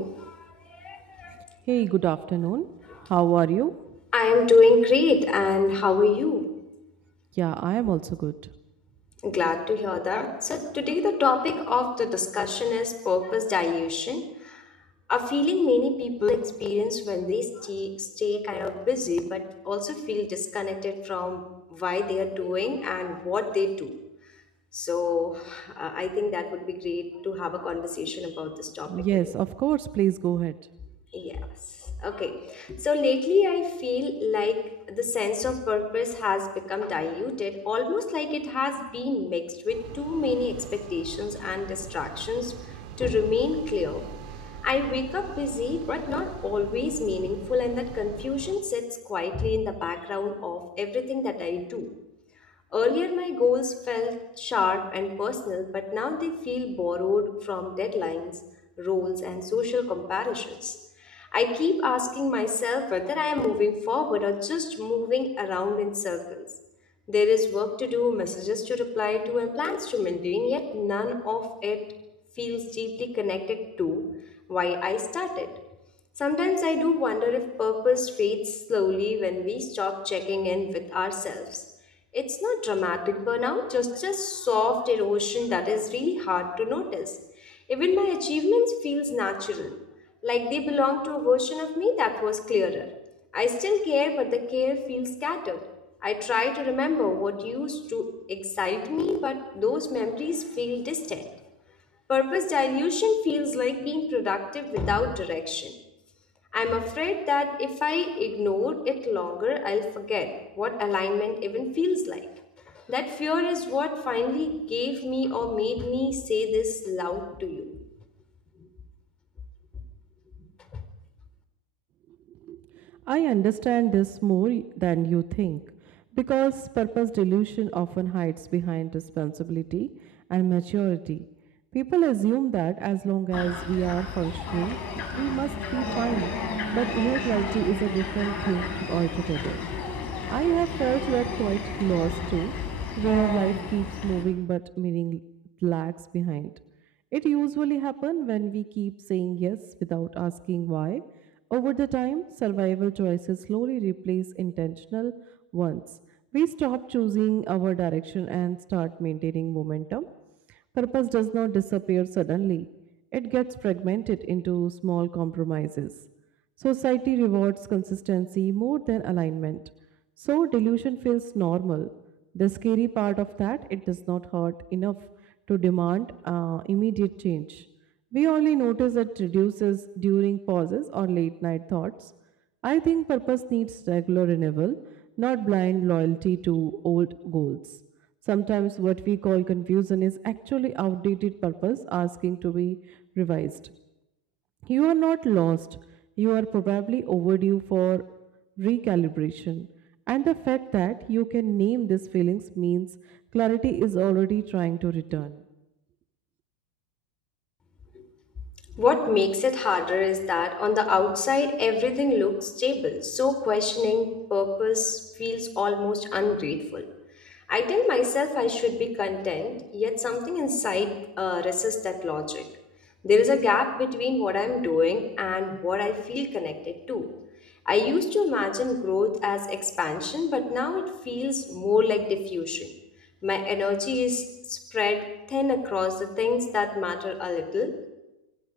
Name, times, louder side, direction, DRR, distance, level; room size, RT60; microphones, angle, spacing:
voice 1, 0.0-1.4 2.9-3.0 4.1-6.4 9.2-14.6 15.1-21.4 21.7-23.9 24.7-29.3 31.1-31.4 31.8-34.6 34.9-42.5 43.0-44.0 44.6-51.9 52.7-58.3 58.8-60.8 61.0-66.4 67.1-71.8 72.4-74.0 74.5-75.5 76.2-81.6 82.1-87.1 87.4-89.7 90.2-92.9 93.3-95.6 96.0-101.3 102.1-105.7 106.5-110.3 110.6-112.2 112.7-117.6 118.6-118.7 120.7-120.8 207.9-208.0 208.8-216.9 217.2-222.4 223.0-227.1 227.7-232.7 233.2-234.2 234.5-237.9, left 4 dB, 25° left, 9 dB, 4.3 m, -26 dB
voice 2, 1.7-2.7 3.1-3.7 7.3-8.3 28.9-30.5 122.5-122.6 123.1-125.6 126.1-129.9 130.3-131.2 131.7-134.8 135.1-136.3 136.7-139.6 140.3-142.5 143.0-145.2 145.6-146.5 147.1-149.6 149.9-151.0 151.5-155.1 155.5-155.8 156.3-160.1 160.8-162.6 163.1-165.9 166.6-169.6 170.2-171.9 172.3-174.9 175.5-177.6 178.1-181.9 182.6-184.8 185.2-187.6 188.3-192.8 193.2-193.5 194.7-195.6 196.2-198.0 198.6-199.7 200.1-202.9 203.3-205.4, right 12 dB, 40° right, 13 dB, 1.0 m, -26 dB
sound 1, 39.7-48.6, right 8 dB, 65° right, 4.7 m, -41 dB
sound 2, 133.3-144.2, left 5 dB, 40° left, 5.8 m, -32 dB
27.5 x 23.5 x 5.4 m, 0.95 s
hypercardioid pair, 120°, 4 cm